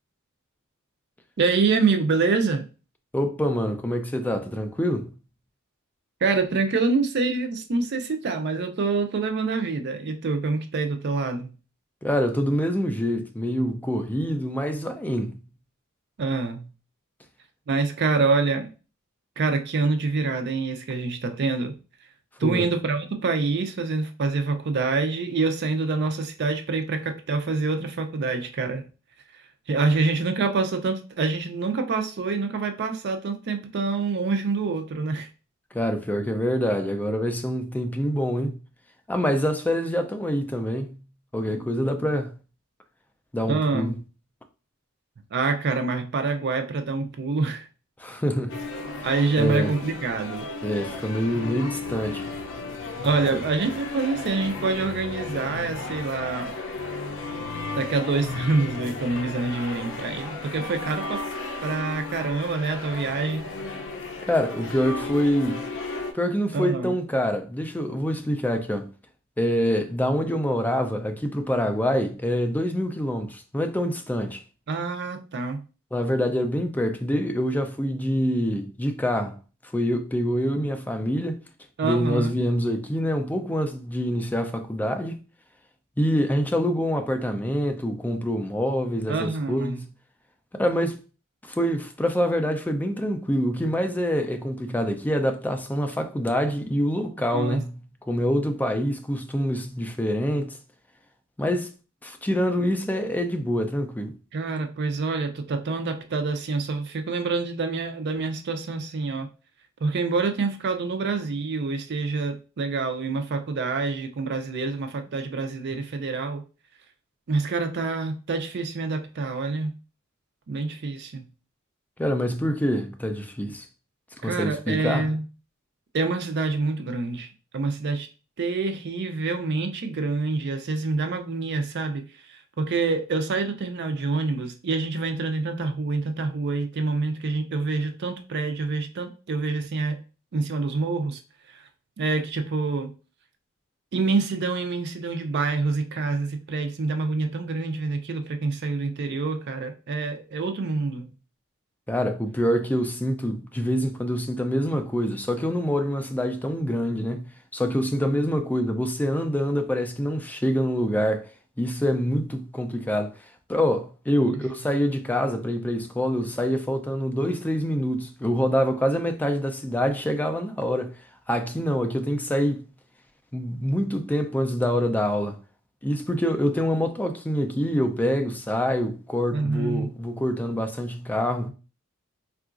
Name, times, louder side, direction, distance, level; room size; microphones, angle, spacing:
voice 1, 1.4-2.7 6.2-11.5 16.2-16.7 17.7-18.7 19.4-21.8 22.4-28.8 29.7-35.3 43.5-44.0 45.3-47.7 49.0-50.4 53.0-56.6 57.8-61.2 61.6-63.5 66.5-66.9 74.7-75.6 81.8-82.4 89.1-89.8 97.3-97.6 104.3-109.3 109.8-116.4 117.3-119.7 120.5-121.3 124.2-125.2 125.9-128.1 128.4-140.0 140.3-141.2 141.5-141.7 142.0-142.9 143.9-151.1 164.2-164.4 179.3-179.9, right 4 dB, 55° right, 0.4 m, -26 dB
voice 2, 3.1-5.1 12.0-15.4 22.4-22.7 35.7-38.6 39.1-40.9 41.3-42.4 43.3-44.0 48.0-48.7 49.4-49.7 50.6-52.2 53.3-53.4 64.2-65.7 66.1-68.9 69.4-74.4 75.9-79.4 79.7-81.4 81.8-85.2 86.0-89.8 90.5-91.0 91.4-100.6 101.4-101.7 102.0-104.2 122.0-123.7 124.2-125.1 151.9-161.3 161.6-163.2 163.5-171.0 171.3-172.6 173.3-175.4 175.8-181.5, equal, 10° left, 0.3 m, -25 dB
Orchestra Warm Ups, 48.5-66.1, left 3 dB, 60° left, 0.5 m, -34 dB
3.7 x 2.4 x 2.4 m
head